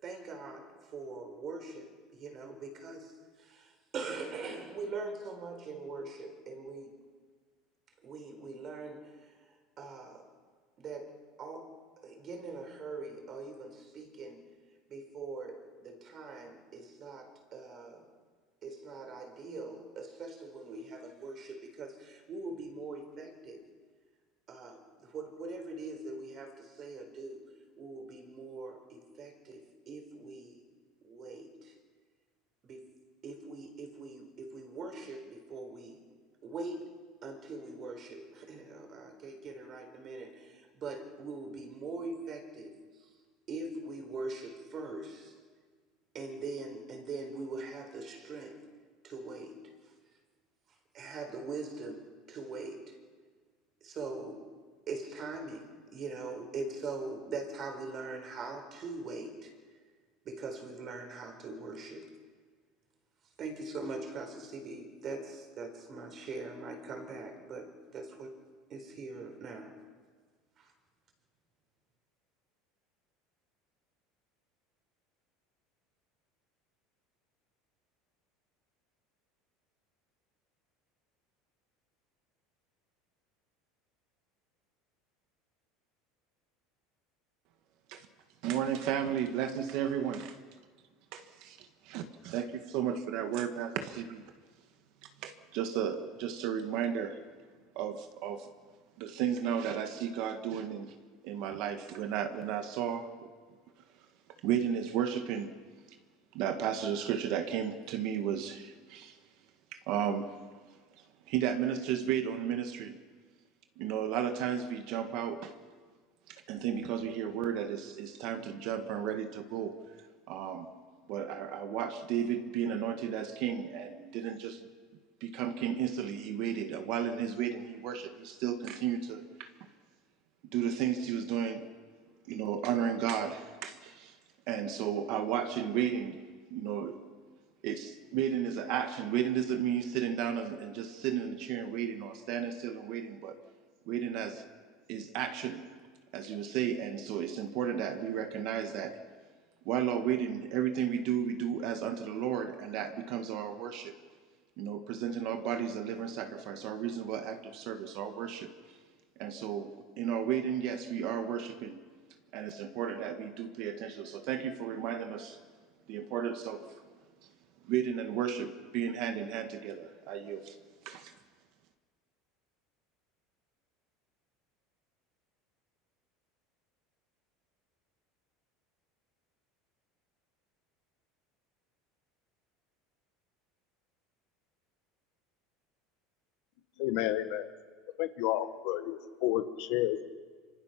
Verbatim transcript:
thank God for worship, you know, because we learn so much in worship, and we we we learn uh, that all getting in a hurry or even speaking before the time is not uh, it's not ideal, especially when we have a worship, because we will be more effective. Uh, what, whatever it is that we have to say or do, we will be more effective if we wait. Be, if we if we if we worship before we wait until we worship. I can't get it right in a minute, but we will be more effective if we worship first, and then and then we will have the strength to wait, have the wisdom to wait. So it's timing, you know, and so that's how we learn how to wait, because we've learned how to worship. Thank you so much, Pastor C B. That's that's my share. I might come back, but that's what is here now. Morning, family. Blessings to everyone. Thank you so much for that word, Pastor C B. Just a just a reminder of of the things now that I see God doing in, in my life. When I when I saw reading this worshiping, that passage of scripture that came to me was, um, he that ministers wait on ministry. You know, a lot of times we jump out and think because we hear word that it's, it's time to jump and ready to go. Um, but I, I watched David being anointed as king and didn't just become king instantly. He waited. And while in his waiting, he worshiped. He still continued to do the things he was doing, you know, honoring God. And so I watched him waiting. You know, it's waiting is an action. Waiting doesn't mean sitting down and just sitting in the chair and waiting, or standing still and waiting, but waiting as is action, as you would say. And so it's important that we recognize that while we're waiting, everything we do, we do as unto the Lord, and that becomes our worship. You know, presenting our bodies a living sacrifice, our reasonable act of service, our worship. And so in our waiting, yes, we are worshiping, and it's important that we do pay attention. So thank you for reminding us the importance of waiting and worship being hand in hand together. I yield. Amen, amen. Well, thank you all for your support and shares.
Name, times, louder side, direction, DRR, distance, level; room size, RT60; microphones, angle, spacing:
voice 1, 0.0-3.1 3.4-6.9 8.0-9.1 9.8-10.3 10.8-11.7 12.0-14.4 14.9-18.1 18.6-23.6 24.5-27.4 27.8-30.6 31.0-31.7 32.6-32.9 33.2-36.0 36.4-36.9 37.2-42.8 43.5-45.3 46.1-48.6 49.0-49.7 50.9-53.0 53.8-54.5 54.9-59.5 60.2-62.1 63.4-68.4 68.7-69.7 70.6-70.7, right 3 dB, 35° right, 5 dB, 4.3 m, -42 dB
voice 2, 88.4-90.3 91.1-91.2 91.9-94.2 95.2-97.2 97.7-98.4 99.0-100.9 101.2-103.1 104.4-105.5 106.3-109.1 109.9-110.3 111.3-113.0 113.8-115.5 116.5-119.7 120.3-120.7 121.1-124.6 125.2-129.2 130.5-131.7 132.3-133.7 134.5-136.2 136.5-136.9 137.6-143.3 143.9-144.4 144.9-145.6 146.1-149.0 149.6-153.9 154.6-158.5 159.2-159.7 160.0-161.8 162.3-165.3 165.9-166.6 167.7-170.4 170.8-171.0, right 9 dB, 55° right, 7 dB, 1.7 m, -33 dB
voice 3, 186.8-187.5 188.0-190.2, left 14 dB, 65° left, 10 dB, 1.4 m, -31 dB
27.0 x 25.5 x 5.9 m, 1.5 s
cardioid pair, 155°, 0 cm